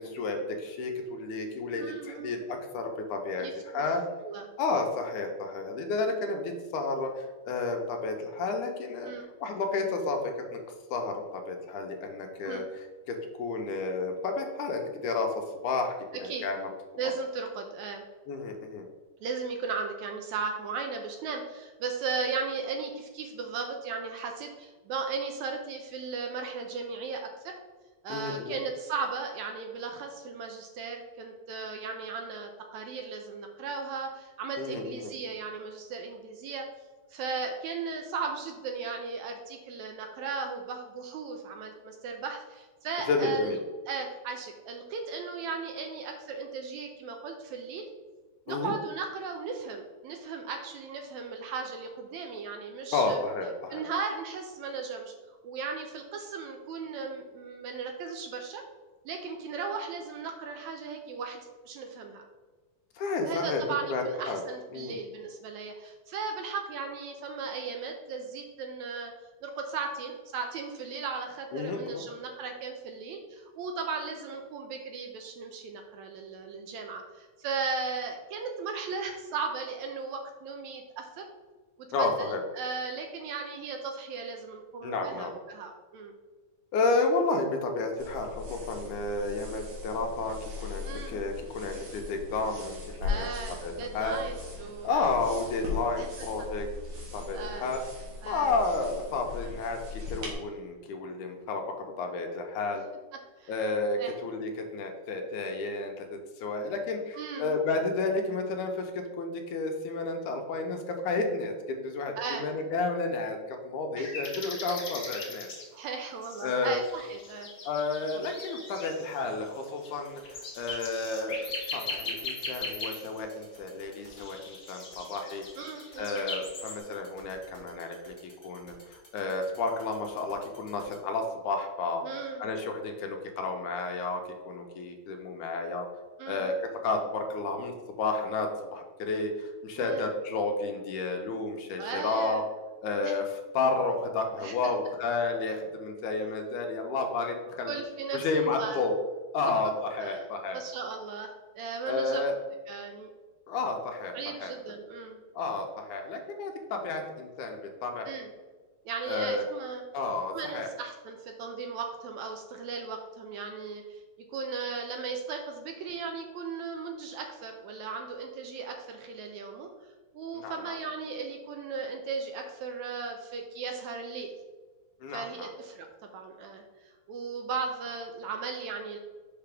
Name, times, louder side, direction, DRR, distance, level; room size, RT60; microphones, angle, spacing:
voice 1, 0.0-4.0 4.6-9.1 9.4-10.6 10.9-12.6 13.1-16.7 18.3-18.9 28.1-28.6 34.6-35.1 43.1-43.6 48.5-48.7 52.9-53.8 63.0-63.6 63.9-64.4 64.7-65.0 71.5-72.1 81.9-82.4 84.8-85.3 86.7-93.3 93.6-94.2 94.8-96.7 97.1-97.8 98.3-102.8 103.5-115.5 116.4-116.8 117.7-121.5 121.7-125.5 126.0-128.1 128.4-132.1 132.4-135.9 136.3-142.4 142.8-147.8 148.1-149.0 149.3-150.6 151.9-152.4 153.5-154.5 155.3-158.1 159.0-159.4 159.9-160.7 170.3-170.8 175.0-175.5, left 3 dB, 80° left, 4 dB, 2.1 m, -31 dB
voice 2, 1.7-2.4 3.4-3.8 4.2-4.5 9.0-9.2 12.4-12.6 16.1-16.5 17.0-18.0 19.2-27.6 28.0-36.7 37.1-43.6 43.9-47.9 48.5-53.2 53.7-55.1 55.4-58.6 59.0-62.2 63.2-69.1 69.4-81.3 82.0-82.1 82.5-86.2 90.8-91.2 93.0-95.2 96.0-96.1 96.4-96.5 97.3-97.7 98.2-98.5 102.8-102.9 103.1-103.6 104.0-104.1 107.1-107.5 112.2-112.4 113.9-114.1 115.7-117.5 125.6-126.2 132.0-132.4 136.2-136.5 139.7-140.1 141.8-142.4 143.0-143.1 144.4-144.7 147.6-148.8 150.0-150.3 150.5-152.3 152.7-153.1 154.1-155.2 158.0-158.3 158.8-159.8 160.3-169.7 170.1-174.3 175.1-179.0, right 5 dB, 75° right, 3 dB, 1.8 m, -36 dB
sound 1, 88.0-100.3, left 4 dB, 55° right, 2.4 m, -39 dB
sound 2, 114.0-115.7 116.2-123.3 124.0-126.8, left 3 dB, 50° left, 1.3 m, -39 dB
sound 3, 120.0-130.9, left 2 dB, 20° left, 1.7 m, -55 dB
5.9 x 5.7 x 3.4 m, 1.3 s
omnidirectional pair, 3.6 m